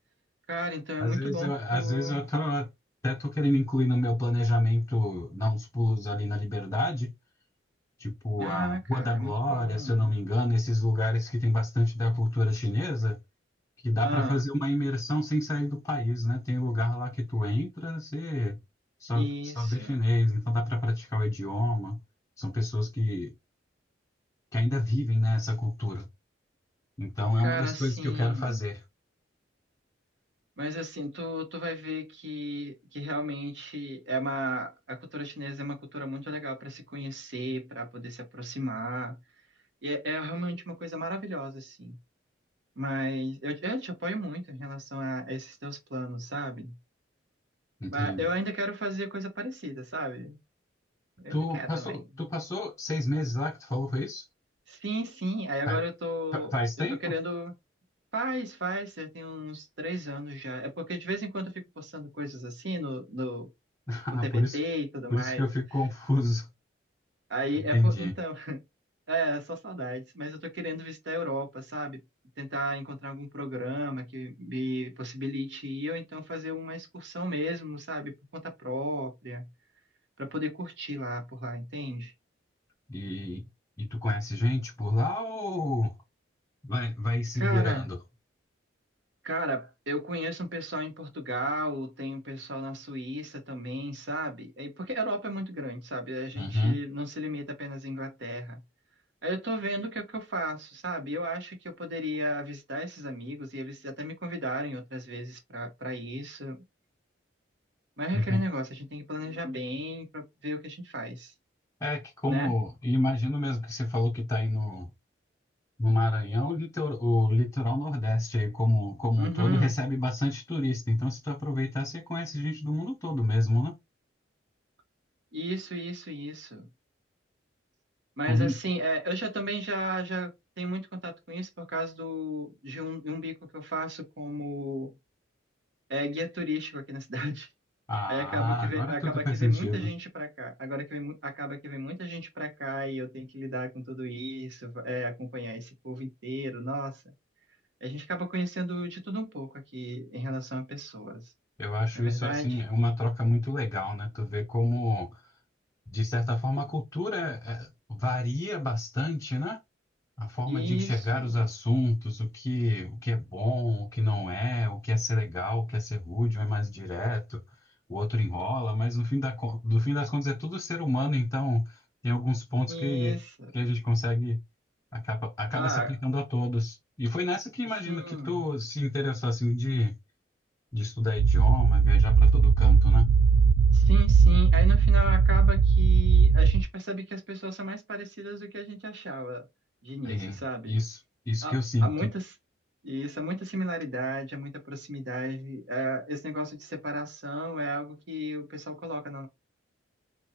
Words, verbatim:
Cara, então é Às muito vezes, eu, bom às vezes eu tu. tô, até tô querendo incluir no meu planejamento dar uns pulos ali na Liberdade, tipo a Ah, Rua da cara, muito Glória, se bom. eu não me engano, esses lugares que tem bastante da cultura chinesa, que dá para Ah, fazer uma imersão sem sair do país, né? Tem lugar lá que tu entra, você só, só vê isso. chinês, então dá para praticar o idioma. São pessoas que, que ainda vivem nessa cultura. Então é uma Cara, das coisas que eu quero sim. fazer. Mas assim, tu, tu vai ver que, que realmente é uma, a cultura chinesa é uma cultura muito legal para se conhecer, para poder se aproximar. E é, é realmente uma coisa maravilhosa, assim. Mas eu, eu te apoio muito em relação a esses teus planos, sabe? Mas eu Entende? ainda quero fazer coisa parecida, sabe? Eu ainda Tu quero passou, também. tu passou seis meses lá que tu falou, foi isso? Sim, sim. Aí agora Fa- eu fa- tô, Faz eu tô tempo? querendo. Faz, faz, já tem uns três anos já. É porque de vez em quando eu fico postando coisas assim no, no, no Ah, por isso, T B T e tudo por isso que eu mais. fico confuso. Aí é por, Entendi. então, é só saudades. Mas eu tô querendo visitar a Europa, sabe? Tentar encontrar algum programa que me possibilite ir, ou então fazer uma excursão mesmo, sabe? Por conta própria, para poder curtir lá por lá, entende? E, e tu conhece gente por lá ou vai, vai se Cara, virando? Cara, eu conheço um pessoal em Portugal, tem um pessoal na Suíça também, sabe? É, porque a Europa é muito grande, sabe? A Uhum. gente não se limita apenas à Inglaterra. Aí eu tô vendo o que é que eu faço, sabe? Eu acho que eu poderia visitar esses amigos e eles até me convidaram em outras vezes para para isso. Mas é aquele Uhum. negócio, a gente tem que planejar bem para ver o que a gente faz, É que né? como, e imagino mesmo que você falou que está aí no, no Maranhão, o litor- o litoral Nordeste aí como, como um todo Uhum. recebe bastante turista. Então se tu aproveitar, você conhece gente do mundo todo mesmo, né? Isso, isso, isso. Mas Como, assim, é, eu já também já, já tenho muito contato com isso por causa do, de um, de um bico que eu faço como é, guia turístico aqui na cidade. Aí acaba ah, que vem, agora tudo acaba que faz vem muita sentido. gente para cá. Agora que vem, mu- acaba que vem muita gente para cá e eu tenho que lidar com tudo isso, é, acompanhar esse povo inteiro. Nossa, a gente acaba conhecendo de tudo um pouco aqui em relação a pessoas, Eu não acho é isso assim verdade? uma troca muito legal, né? Tu vê como, de certa forma, a cultura é, varia bastante, né? A forma de enxergar os Isso, assuntos, o que, o que é bom, o que não é, o que é ser legal, o que é ser rude, um é mais direto, o outro enrola, mas no fim da, con- no fim das contas é tudo ser humano, então tem alguns pontos que, isso. que a gente consegue, acaba, acaba se Ah, aplicando a todos. E foi nessa que imagino que sim. tu se interessou assim de, de estudar idioma, viajar para todo canto, né? Sim, sim. Aí no final acaba que a gente percebe que as pessoas são mais parecidas do que a gente achava de início, É, sabe? isso, isso que eu Há, há sinto. muitas, isso, há muita similaridade, há muita proximidade. É, esse negócio de separação é algo que o pessoal coloca na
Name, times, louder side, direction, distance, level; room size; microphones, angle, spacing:
voice 1, 0.5-2.3 8.4-10.1 14.0-14.4 19.1-20.0 27.4-28.6 30.6-39.2 39.8-41.9 42.8-46.7 47.9-50.4 51.2-52.0 54.7-56.5 57.0-57.5 58.1-63.5 64.2-65.4 67.3-68.6 69.1-72.0 72.4-79.4 80.2-82.1 87.3-87.9 89.2-98.6 99.2-106.6 108.0-111.3 112.3-112.5 119.2-119.7 125.3-126.7 128.2-130.3 130.6-134.9 135.9-137.5 138.1-147.0 147.8-151.2 151.9-152.6 160.5-161.4 172.7-173.5 175.5-175.9 177.9-178.4 183.7-189.4 189.8-190.8 191.4-192.3 192.8-199.3, equal, 65° right, 1.1 m, -34 dB
voice 2, 1.0-2.7 3.0-7.1 8.0-13.2 13.8-18.6 19.0-22.0 22.4-23.3 24.5-26.1 27.0-28.8 47.8-48.3 51.3-54.3 55.7-55.8 56.3-57.1 63.9-64.6 65.1-66.5 67.6-68.1 82.9-83.5 83.8-85.9 86.6-88.0 96.4-96.8 108.1-108.4 111.8-114.9 115.8-123.8 128.3-128.5 137.9-139.9 151.6-155.2 155.9-159.6 160.2-167.4 167.9-173.2 173.5-174.4 174.9-179.9 180.7-183.1 190.0-190.4 190.7-191.0 191.3-191.9, left 1 dB, 15° left, 0.6 m, -28 dB
sound 1, 181.2-186.6, right 5 dB, 80° right, 0.3 m, -19 dB
4.1 x 2.3 x 2.8 m
head